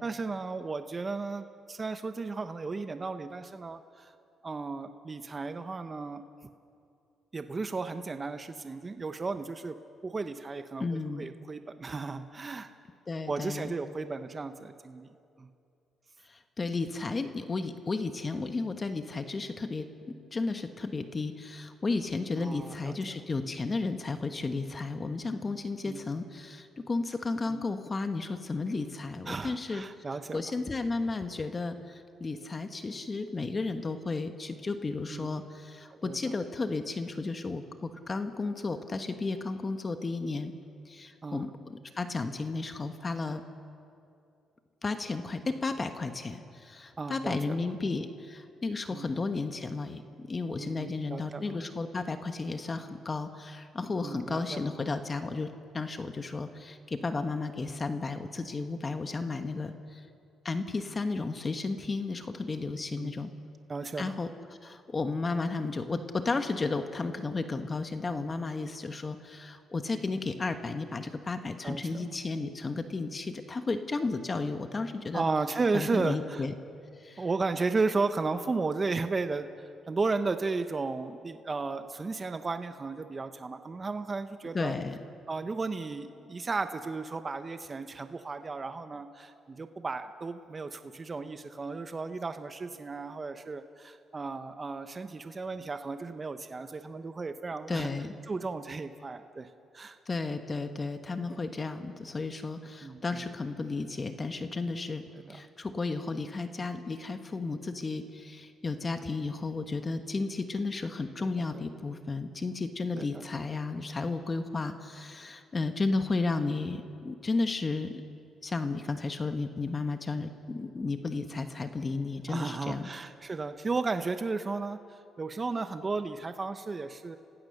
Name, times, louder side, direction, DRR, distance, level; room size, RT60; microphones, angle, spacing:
voice 1, 0.0-4.1 4.4-6.2 7.3-9.8 10.0-12.7 13.3-15.1 15.4-15.5 22.4-23.2 25.9-26.0 27.5-27.6 29.3-30.4 35.1-35.3 36.0-36.2 41.2-41.5 47.0-47.7 48.9-49.1 50.6-51.4 54.0-54.7 63.0-63.1 63.7-64.2 71.6-72.1 75.1-76.5 77.2-84.8 85.3-97.9 98.3-99.5 99.7-100.0 102.8-103.2 105.1-105.4 111.2-111.6 113.0-113.4 122.3-127.2, right 3 dB, 30° right, 9 dB, 0.9 m, -34 dB
voice 2, 10.8-11.2 13.1-13.7 16.2-19.9 20.3-29.8 30.3-40.5 40.8-43.4 44.8-60.0 60.4-63.3 64.0-64.3 64.6-75.2 75.7-76.5 77.0-77.2 84.5-85.0 97.7-98.1 100.1-105.0 105.3-117.9 118.4-122.9, left 3 dB, 30° left, 7 dB, 1.3 m, -33 dB
29.5 x 16.0 x 6.6 m, 2.5 s
cardioid pair, 90°, 0 cm